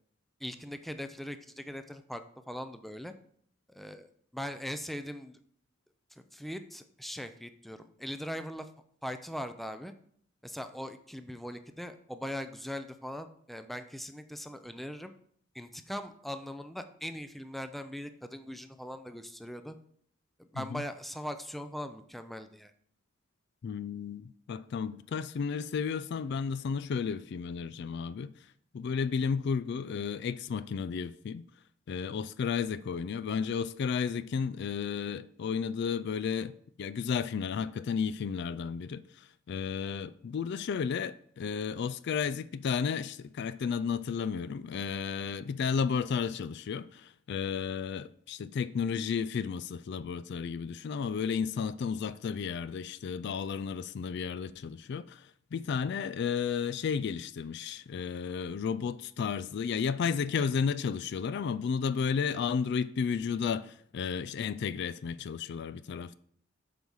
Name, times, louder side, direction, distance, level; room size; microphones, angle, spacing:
voice 1, 0.4-3.1 3.7-4.1 4.3-5.4 6.1-8.7 9.0-9.9 10.4-15.1 15.5-19.8 20.4-22.7, equal, ahead, 0.5 m, -40 dB
voice 2, 20.5-20.9 23.6-28.3 28.7-31.4 31.9-36.5 36.8-39.0 39.5-55.2 55.5-66.2, left 6 dB, 60° left, 0.3 m, -33 dB
8.0 x 4.7 x 5.5 m
head